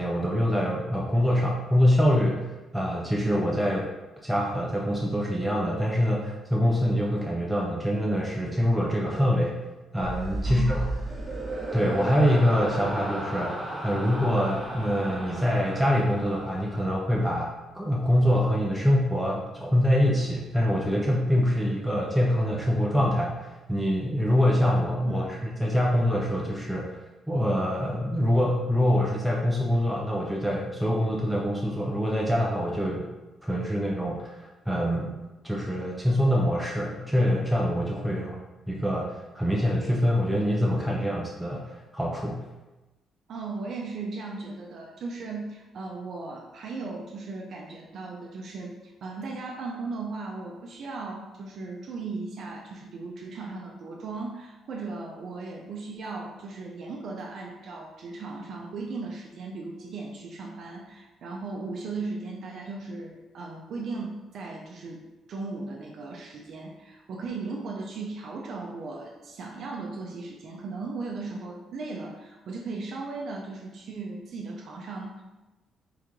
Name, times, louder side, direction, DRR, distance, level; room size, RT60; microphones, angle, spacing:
voice 1, 0.0-2.5 2.7-3.9 4.2-9.6 9.9-10.8 11.7-13.5 13.8-17.5 17.7-33.1 33.4-35.2 35.4-38.4 38.7-42.4, equal, 5° right, -3 dB, 0.5 m, -25 dB
sound 1, 10.0-17.4, right 1 dB, 20° right, 1.2 m, -34 dB
voice 2, 10.4-11.0 25.0-25.4 43.3-75.2, right 3 dB, 65° right, -1 dB, 0.5 m, -37 dB
3.8 x 3.0 x 3.6 m, 1.1 s
cardioid pair, 90°, 0 cm